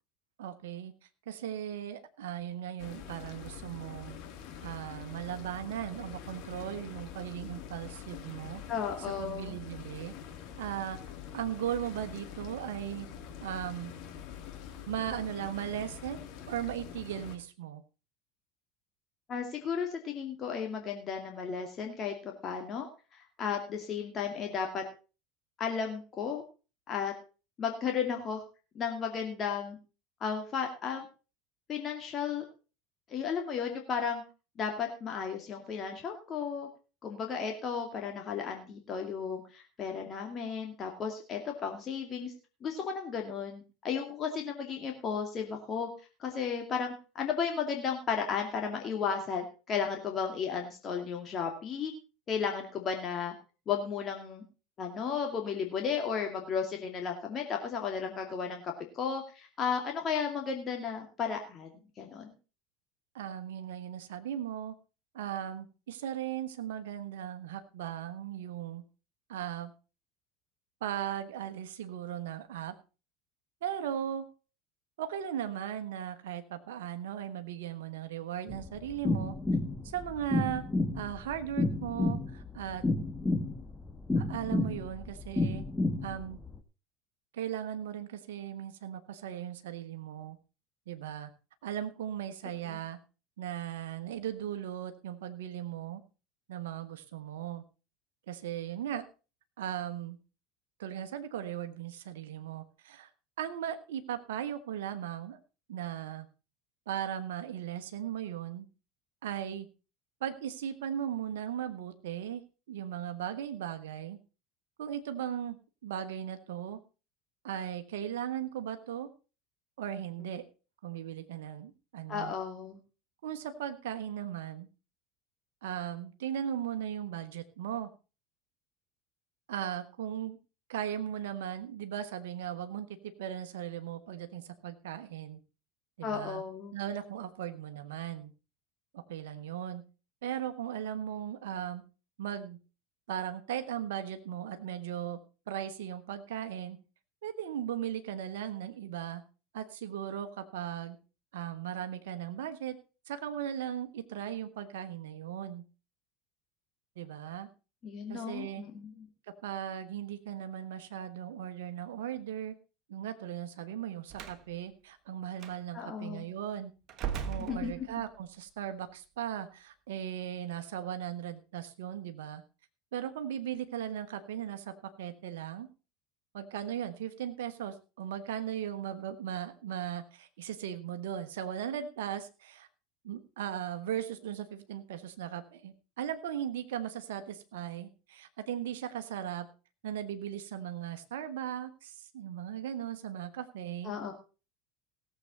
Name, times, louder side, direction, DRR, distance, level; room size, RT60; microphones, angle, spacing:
voice 1, 0.4-0.9 1.3-4.2 4.6-8.6 9.2-10.1 10.6-11.0 11.3-13.1 13.4-13.9 14.9-16.2 16.5-17.8 63.1-64.7 65.1-68.8 69.3-69.7 70.8-72.7 73.6-74.2 75.0-79.4 79.8-80.6 80.9-82.9 84.1-85.6 86.0-86.4 87.3-90.4 90.9-91.3 91.6-93.0 93.4-96.0 96.5-97.6 98.3-99.0 99.6-100.2 100.8-103.1 103.4-105.4 105.7-106.3 106.9-108.7 109.2-109.7 110.2-112.4 112.7-114.2 114.8-115.6 115.8-116.8 117.4-119.1 119.8-120.4 120.8-122.3 123.2-124.7 125.6-127.9 129.5-130.4 130.7-135.4 136.0-136.4 136.7-138.3 138.9-139.8 140.2-141.8 142.2-142.6 143.1-145.2 145.5-146.8 147.2-149.2 149.5-151.0 151.3-152.8 153.1-155.6 157.0-157.5 158.1-158.6 159.4-162.5 162.9-166.7 167.3-172.4 172.9-175.7 176.3-182.7 183.0-189.5 189.8-193.9, right 10 dB, 75° right, 9 dB, 1.3 m, -37 dB
sound 1, 2.8-17.4, left 8 dB, 55° left, 2.6 m, -45 dB
voice 2, 8.7-9.6 19.3-22.9 23.1-24.8 25.6-26.4 26.9-27.1 27.6-28.4 28.7-29.8 30.2-31.1 31.7-32.4 33.1-34.2 34.6-36.7 37.0-42.3 42.6-45.9 46.2-51.9 52.3-53.4 53.7-54.4 54.8-62.3 92.7-92.8 120.2-120.3 122.1-122.8 136.0-136.8 157.8-159.1 165.7-166.3 167.5-167.7 193.8-194.1, left 6 dB, 40° left, 2 dB, 2.3 m, -34 dB
sound 2, 78.5-86.6, left 2 dB, 15° left, 1.3 m, -31 dB
Slam, 164.1-164.4 165.4-165.6 166.9-168.2, right 8 dB, 50° right, 1.3 m, -37 dB
17.5 x 7.9 x 4.1 m, 0.33 s
hypercardioid pair, 80°, 0 cm